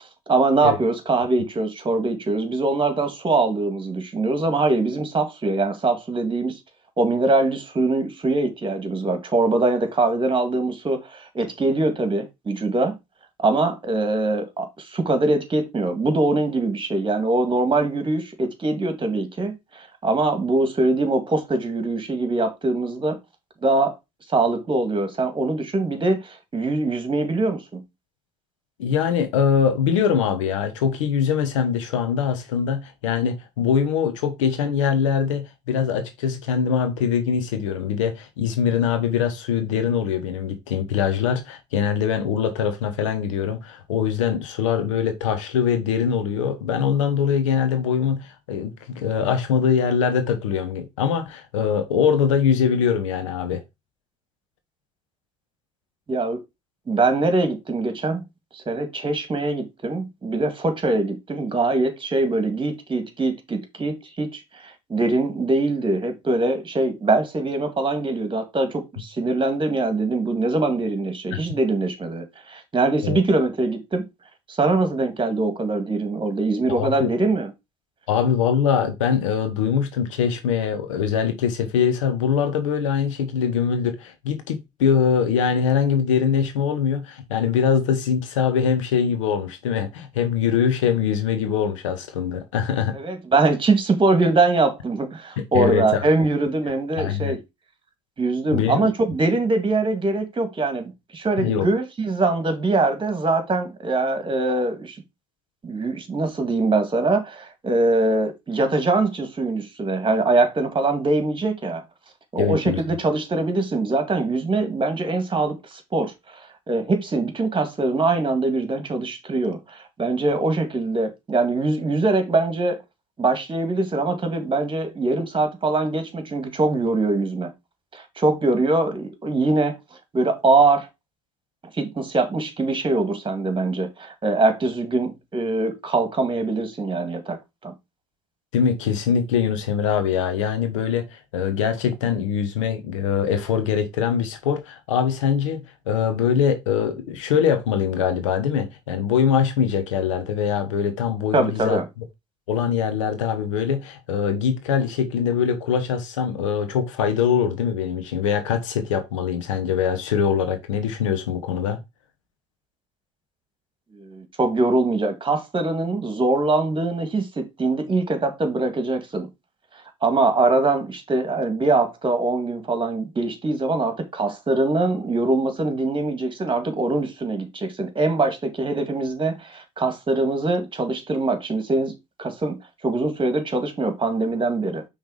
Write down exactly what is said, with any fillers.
Ama ne Evet. yapıyoruz? Kahve içiyoruz, çorba içiyoruz. Biz onlardan su aldığımızı düşünüyoruz ama hayır, bizim saf suya, yani saf su dediğimiz o mineralli suyunu, suya ihtiyacımız var. Çorbadan ya da kahveden aldığımız su etki ediyor tabii vücuda ama e, su kadar etki etmiyor. Bu da onun gibi bir şey. Yani o normal yürüyüş etki ediyor tabii ki ama bu söylediğim o postacı yürüyüşü gibi yaptığımızda daha sağlıklı oluyor. Sen onu düşün. Bir de yü- yüzmeyi biliyor musun? Yani e, biliyorum abi ya, çok iyi yüzemesem de şu anda aslında yani boyumu çok geçen yerlerde biraz açıkçası kendimi abi tedirgin hissediyorum. Bir de İzmir'in abi biraz suyu derin oluyor benim gittiğim plajlar. Genelde ben Urla tarafına falan gidiyorum. O yüzden sular böyle taşlı ve derin oluyor. Ben ondan dolayı genelde boyumun e, e, aşmadığı yerlerde takılıyorum. Ama e, orada da yüzebiliyorum yani abi. Ya ben nereye gittim geçen sene? Çeşme'ye gittim. Bir de Foça'ya gittim. Gayet şey, böyle git git git git git, hiç derin değildi. Hep böyle şey, bel seviyeme falan geliyordu. Hatta çok sinirlendim ya, dedim bu ne zaman derinleşecek? Hiç derinleşmedi. Neredeyse bir kilometre gittim. Sana nasıl denk geldi o kadar derin orada? İzmir o kadar Abi derin mi? Abi valla ben e, duymuştum Çeşme, özellikle Seferihisar, buralarda böyle aynı şekilde gömüldür. Git git bir, e, yani herhangi bir derinleşme olmuyor. Yani biraz da sizinkisi abi hem şey gibi olmuş değil mi? Hem yürüyüş hem yüzme gibi olmuş aslında. Evet, ben çift spor birden yaptım Evet orada. Hem abi. yürüdüm hem de Aynen. şey, yüzdüm ama Benim çok derin de bir yere gerek yok yani. Şöyle yok. göğüs hizamda bir yerde zaten ya, e, şu- yü- nasıl diyeyim ben sana, e, yatacağın için suyun üstüne, yani ayakların falan değmeyecek ya. O, o Evet şekilde diyorsun. çalıştırabilirsin. Zaten yüzme bence en sağlıklı spor. E, hepsini, bütün kaslarını aynı anda birden çalıştırıyor. Bence o şekilde, yani yüz- yüzerek bence başlayabilirsin ama tabii bence yarım saati falan geçme çünkü çok yoruyor yüzme. Çok yoruyor. Yine böyle ağır fitness yapmış gibi şey olur sende bence. E, ertesi gün e, kalkamayabilirsin yani yataktan. Değil mi? Kesinlikle Yunus Emre abi ya. Yani böyle e, gerçekten yüzme e, efor gerektiren bir spor. Abi sence e, böyle e, şöyle yapmalıyım galiba değil mi? Yani boyumu aşmayacak yerlerde veya böyle tam boyumun Tabii hizasında tabii. olan yerlerde abi böyle e, git gel şeklinde böyle kulaç assam e, çok faydalı olur değil mi benim için? Veya kaç set yapmalıyım sence, veya süre olarak ne düşünüyorsun bu konuda? E, çok yorulmayacak. Kaslarının zorlandığını hissettiğinde ilk etapta bırakacaksın. Ama aradan işte yani bir hafta on gün falan geçtiği zaman artık kaslarının yorulmasını dinlemeyeceksin. Artık onun üstüne gideceksin. En baştaki hedefimiz de kaslarımızı çalıştırmak. Şimdi senin kasın çok uzun süredir çalışmıyor pandemiden beri.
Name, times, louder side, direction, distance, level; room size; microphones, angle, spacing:
voice 1, 0.3-6.6 7.0-13.0 13.4-23.2 23.6-24.0 24.3-27.8 56.1-56.4 56.9-58.2 58.5-74.1 74.5-77.5 92.9-97.4 98.2-105.0 105.6-111.8 112.3-116.4 116.7-122.8 123.2-127.5 127.9-129.8 130.1-130.9 131.8-137.7 151.3-151.9 163.9-169.3 170.0-184.9, right 2 dB, 30° right, 2.0 m, -23 dB
voice 2, 28.8-53.6 71.3-71.4 73.0-73.2 76.7-77.1 78.1-92.9 95.4-96.0 97.0-97.3 98.5-98.9 101.4-101.7 112.4-112.8 138.5-151.8 152.5-161.8, left 7 dB, 90° left, 1.0 m, -23 dB
5.5 x 3.5 x 4.9 m
hypercardioid pair, 55°, 16 cm